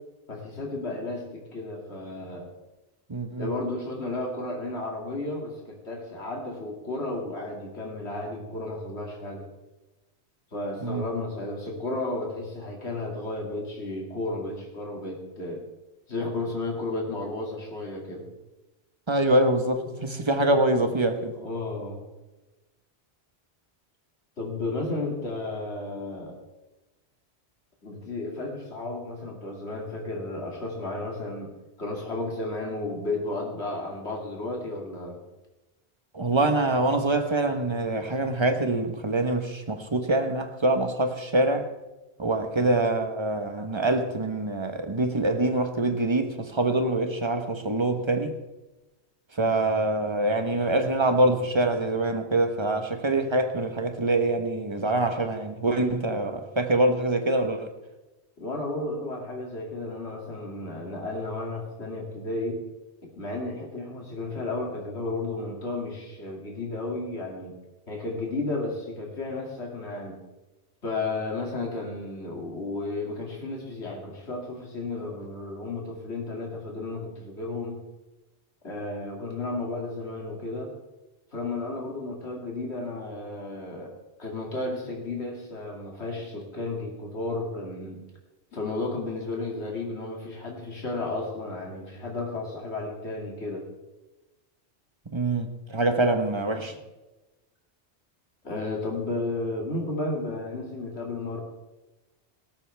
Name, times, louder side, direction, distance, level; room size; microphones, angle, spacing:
voice 1, 0.3-2.5 3.4-9.5 10.5-15.6 16.1-18.2 19.8-20.3 20.7-20.9 21.3-22.0 24.4-26.3 27.8-31.5 31.8-35.2 42.6-42.8 58.4-62.6 63.0-67.6 67.9-70.2 70.8-77.8 78.6-80.7 81.3-83.9 84.2-88.0 88.5-93.7 96.5-96.6 98.4-101.4, left 2 dB, 75° left, 2.8 m, -33 dB
voice 2, 3.1-3.5 10.8-11.0 19.1-21.3 36.1-41.7 42.2-48.3 49.4-57.7 95.1-96.7, right 2 dB, 25° right, 1.2 m, -25 dB
18.0 x 13.5 x 3.5 m
omnidirectional pair, 1.1 m